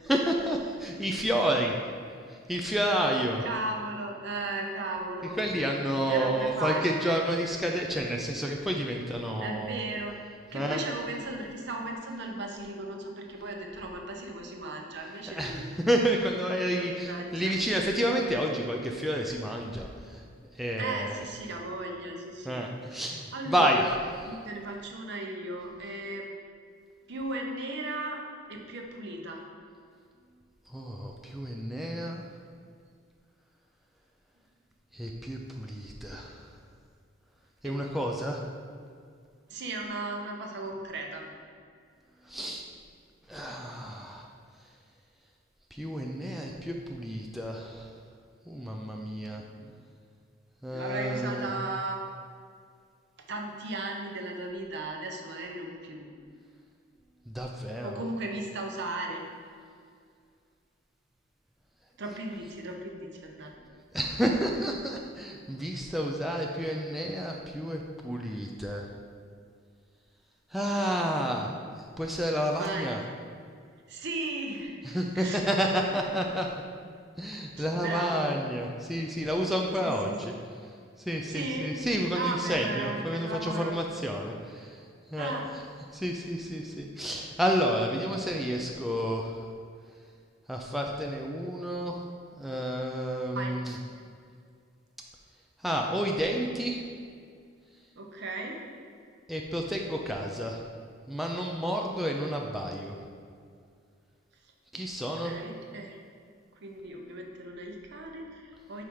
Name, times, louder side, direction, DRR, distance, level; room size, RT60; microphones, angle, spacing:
voice 1, 0.0-1.8 2.3-3.5 5.4-9.8 10.5-10.8 15.3-20.2 20.6-21.2 22.5-23.9 30.7-32.2 34.9-36.4 37.6-38.4 42.3-42.6 43.3-44.3 45.7-47.9 48.5-49.4 50.6-51.5 57.3-58.0 63.9-68.9 70.5-71.5 72.0-73.0 74.8-76.5 77.2-80.3 81.0-84.8 85.1-85.3 85.9-89.4 90.5-92.0 92.4-93.8 95.6-96.8 99.3-100.6 101.1-103.0 104.7-105.4, equal, ahead, 0 dB, 0.4 m, -30 dB
voice 2, 3.4-5.4 6.1-7.2 9.4-10.2 10.5-15.7 16.8-17.5 20.8-22.6 22.9-24.0 24.3-26.3 27.1-28.2 28.5-29.4 37.6-37.8 39.5-41.3 49.2-49.7 50.7-52.0 53.3-56.1 57.8-59.2 62.0-63.5 72.5-72.9 73.9-74.8 75.1-75.4 76.0-76.2 77.6-78.3 79.8-80.2 81.3-81.7 82.1-83.7 85.2-85.4 93.3-93.6 98.0-98.6 105.2-106.0 106.6-108.9, right 2 dB, 60° right, 2 dB, 0.8 m, -36 dB
4.9 x 4.4 x 5.4 m, 2.2 s
head